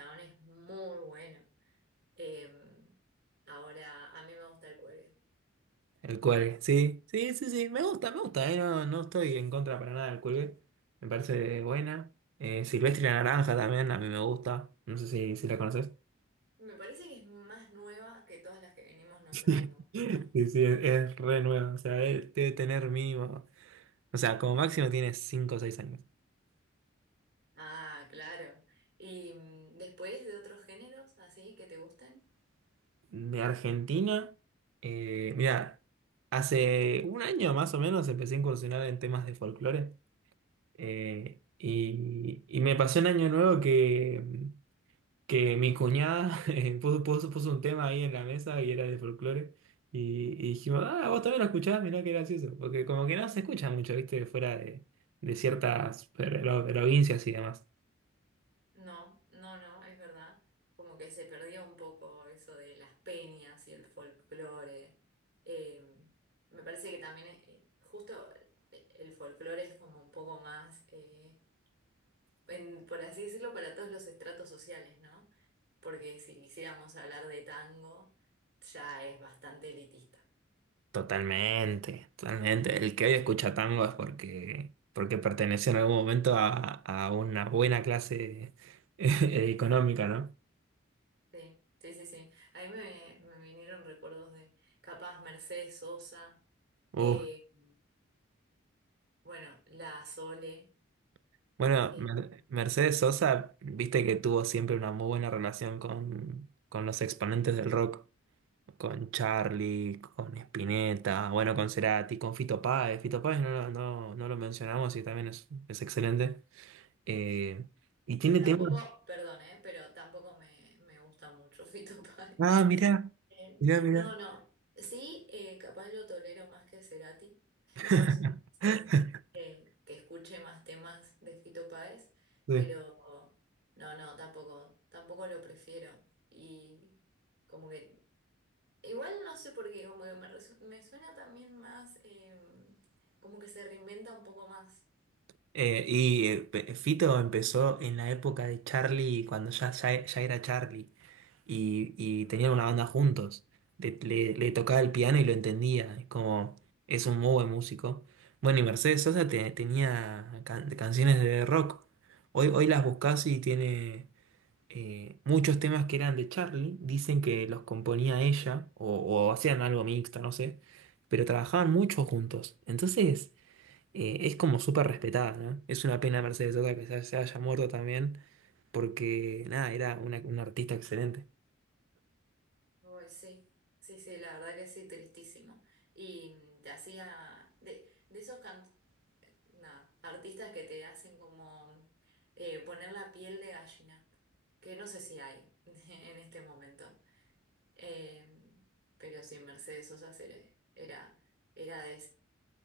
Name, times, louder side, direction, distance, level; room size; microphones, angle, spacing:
voice 1, 0.0-1.5 2.2-3.0 3.5-5.1 16.6-20.2 27.5-32.3 58.7-60.4 60.8-65.0 65.4-66.1 66.5-68.4 68.7-71.3 72.5-75.3 75.8-78.1 78.6-80.2 91.3-96.4 97.0-97.7 99.2-100.7 101.9-102.4 118.4-122.4 122.7-122.8 123.3-124.4 124.8-127.4 127.7-128.3 128.6-128.8 129.3-133.3 133.7-136.0 136.3-137.0 137.5-138.0 138.8-142.8 143.2-144.8 182.8-183.5 183.8-188.7 189.5-194.0 194.6-197.3 197.8-198.6 199.0-200.5 200.8-201.2 201.6-202.1, right 2 dB, 55° right, 4.4 m, -47 dB
voice 2, 6.0-10.5 11.0-12.1 12.4-15.9 19.3-23.8 24.1-26.0 33.1-34.3 34.8-35.7 36.3-39.9 40.8-41.3 41.6-44.5 45.3-49.5 49.9-54.8 55.2-57.6 80.9-84.7 85.0-90.3 96.9-97.2 101.6-106.5 106.7-108.0 108.8-117.7 118.1-118.8 122.4-123.1 123.6-124.1 127.8-128.3 128.6-129.1 132.5-132.7 145.5-151.2 151.5-153.4 153.8-156.6 156.9-158.0 158.4-161.8 162.3-164.1 164.7-173.3 173.7-178.2 178.7-181.2, right 7 dB, 80° right, 0.3 m, -30 dB
8.6 x 7.9 x 3.7 m
head